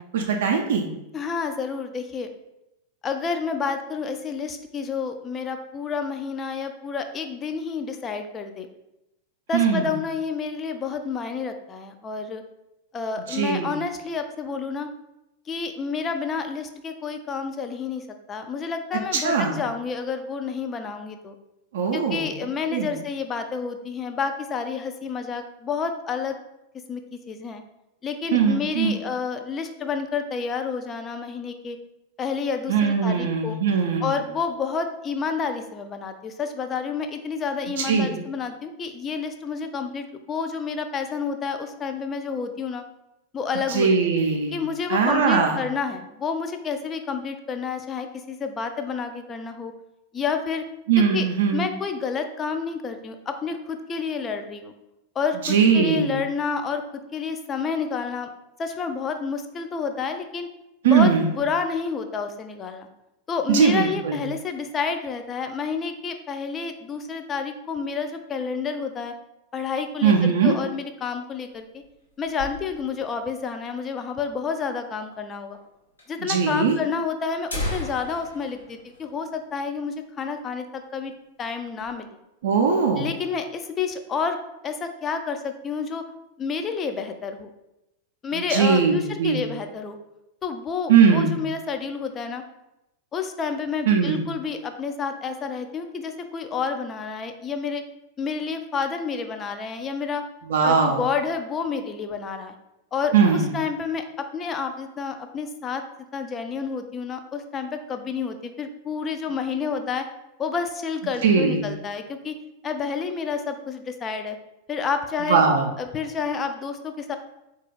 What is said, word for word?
कुछ बताएँगी? हाँ, ज़रूर देखिए, अगर मैं बात करूँ ऐसी लिस्ट की जो मेरा पूरा महीना या पूरा एक दिन ही डिसाइड कर दे, सच बताऊँ हुँ। ना ये मेरे लिए बहुत मायने रखता है और अ, मैं जी। ऑनेस्टली आपसे बोलूँ ना कि मेरा बिना लिस्ट के कोई काम चल ही नहीं सकता। मुझे लगता है मैं अच्छा! भटक जाऊँगी अगर वो नहीं बनाऊँगी तो। ओह! क्योंकि ओके। मैनेजर से ये बातें होती हैं, बाकी सारी हँसी-मज़ाक बहुत अलग किस्म की चीज़ें हैं। लेकिन हुँ, मेरी हुँ। अ, लिस्ट बनकर तैयार हो जाना महीने के पहली या हुँ, दूसरी तारीख को और हुँ। वो बहुत ईमानदारी से मैं बनाती हूँ। सच बता रही हूँ मैं इतनी ज़्यादा ईमानदारी से जी। बनाती हूँ कि ये लिस्ट मुझे कंप्लीट वो जो मेरा पैशन होता है उस टाइम पे मैं जो होती हूँ ना, वो अलग होती हूँ कि जी। मुझे वो कंप्लीट हाँ। करना है। वो मुझे कैसे भी कंप्लीट करना है, चाहे किसी से बातें बना के करना हो या फिर क्योंकि हुँ, मैं हुँ। कोई गलत काम नहीं कर रही हूँ, अपने खुद के लिए लड़ रही हूँ और खुद के लिए जी। लड़ना और खुद के लिए समय निकालना सच में बहुत मुश्किल तो होता है लेकिन बहुत हुँ। बुरा नहीं होता उसे निकालना। तो जी, मेरा ये बिल्कुल। पहले से डिसाइड रहता है, महीने के पहले दूसरे तारीख को मेरा जो कैलेंडर होता है, पढ़ाई को हुँ, लेकर के और हुँ। मेरे काम को लेकर के, मैं जानती हूँ कि मुझे ऑफ़िस जाना है, मुझे वहाँ पर बहुत ज़्यादा काम करना होगा। जितना काम जी। करना होता है मैं उससे ज़्यादा उसमें लिख देती हूँ कि हो सकता है कि मुझे खाना खाने तक का भी टाइम ना मिले। ओह! लेकिन मैं इस बीच और ऐसा क्या कर सकती हूँ जो मेरे लिए बेहतर हो? मेरे जी, अ, फ्यूचर के जी। लिए बेहतर हो। तो वो वो जो हुँ। मेरा शेड्यूल होता है ना, उस टाइम पे मैं बिल्कुल हुँ। भी अपने साथ ऐसा रहती हूँ कि जैसे कोई और बना रहा है या मेरे मेरे लिए फ़ादर मेरे बना रहे हैं या मेरा अ, जो वॉव! गॉड है वो मेरे लिए बना रहा है। और हुँ। उस टाइम पे मैं अपने आप जितना अपने साथ जितना जेन्युइन होती हूँ ना, उस टाइम पे कभी नहीं होती। फिर पूरे जो महीने होता है, वो बस चिल करते हुए जी। निकलता है क्योंकि अ, पहले ही मेरा सब कुछ डिसाइड है। फिर आप चाहें वॉव! अ, फिर चाहे आप दोस्तों के साथ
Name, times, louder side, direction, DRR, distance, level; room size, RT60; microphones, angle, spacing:
voice 1, 0.1-0.9 9.5-9.9 13.3-13.8 19.1-19.6 21.7-22.3 22.7-22.9 28.3-29.0 32.7-34.1 37.8-38.1 43.7-44.6 44.9-45.6 50.9-51.6 55.4-56.1 60.8-61.3 63.5-64.2 70.0-70.5 76.2-76.8 82.4-83.1 88.3-89.4 90.9-91.4 93.9-94.2 100.4-101.0 103.1-103.5 111.2-111.6 115.3-115.7, right 6 dB, 60° right, 2 dB, 0.4 m, -20 dB
voice 2, 1.1-2.3 3.0-8.7 9.5-12.4 12.9-14.9 15.5-21.4 21.9-26.4 26.9-27.6 28.0-31.8 32.2-33.6 34.0-42.8 43.3-43.9 44.5-49.7 50.1-50.6 51.0-54.7 55.2-56.8 57.1-58.3 58.6-60.5 60.9-62.9 63.3-69.1 69.5-71.8 72.2-75.6 76.1-81.1 81.4-82.1 83.0-84.4 84.6-86.0 86.4-87.5 88.2-90.0 90.4-92.4 93.1-97.8 98.2-100.2 100.6-102.5 102.9-105.8 106.1-110.1 110.4-112.4 112.6-114.4 114.7-115.4 115.8-117.2, left 5 dB, 25° left, 6 dB, 0.4 m, -29 dB
sound 1, 71.3-73.1 73.5-73.6 73.8-73.9 74.5-74.6 75.5-75.7 76.0-76.1 76.8-76.9 77.3-79.9 80.2-80.3 80.7-81.0 81.4-82.0, left 1 dB, 75° left, 1.0 m, -35 dB
3.9 x 2.3 x 3.1 m, 0.90 s
figure-of-eight pair, 90°, 0 cm